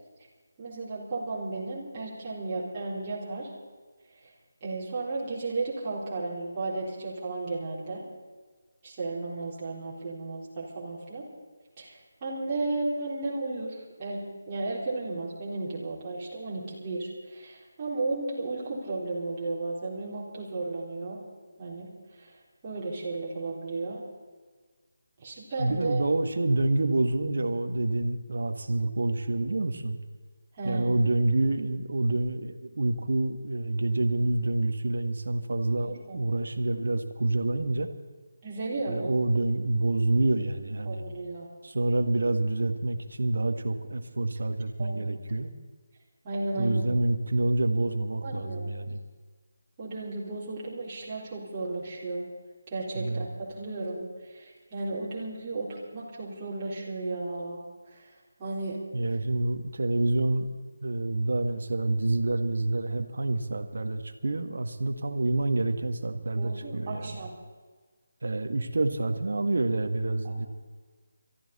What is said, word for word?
Mesela babam benim erken yat, yani yatar. E, sonra geceleri kalkar hani ibadet için falan genelde. İşte namazlar, nafile namazlar falan filan. Annem, annem uyur. Er, yani erken uyumaz. Benim gibi o da işte on iki bir. Ama onda da uyku problemi oluyor bazen. Uyumakta zorlanıyor. Hani böyle şeyler olabiliyor. İşte ben Biraz da de o şimdi döngü bozulunca o dediğin rahatsızlık oluşuyor biliyor musun? he, Yani o döngüyü, o dö- uyku e, gece gündüz döngüsüyle insan fazla uğraşınca biraz kurcalayınca düzeliyor e, o mu? döngü bozuluyor yani. Yani Oluyor. sonra biraz düzeltmek için daha çok efor sarf etmen gerekiyor. Aynen O yüzden aynen. mümkün olunca bozmamak Var lazım ya. yani. O döngü bozuldu mu işler çok zorlaşıyor. Gerçekten Evet. katılıyorum. Yani o döngüyü oturtmak çok zorlaşıyor ya. Hani Yani şimdi bu televizyonda mesela diziler, miziler hep hangi saatlerde çıkıyor? Aslında tam uyuman gereken saatlerde bu çıkıyor yani. akşam. E, üç dört saatini alıyor öyle biraz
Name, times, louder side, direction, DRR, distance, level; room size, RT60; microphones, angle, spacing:
voice 1, 0.6-3.5 4.6-8.0 8.8-11.3 11.8-14.2 14.5-21.2 21.6-21.9 22.2-22.4 22.6-24.0 25.2-26.0 30.6-30.9 35.8-36.2 38.4-39.1 40.8-41.5 44.8-45.1 46.2-46.8 48.2-48.7 49.8-52.2 52.7-58.1 58.4-58.8 66.3-67.3 70.3-70.4, right 2 dB, 25° right, -7 dB, 4.1 m, -34 dB
voice 2, 25.6-30.0 30.6-37.9 38.9-41.0 41.6-45.5 46.6-49.0 52.9-53.3 58.9-60.5 60.7-67.2 68.2-70.5, right 2 dB, 70° right, 7 dB, 1.6 m, -27 dB
23.5 x 13.5 x 4.2 m, 1.4 s
figure-of-eight pair, 165°, 0 cm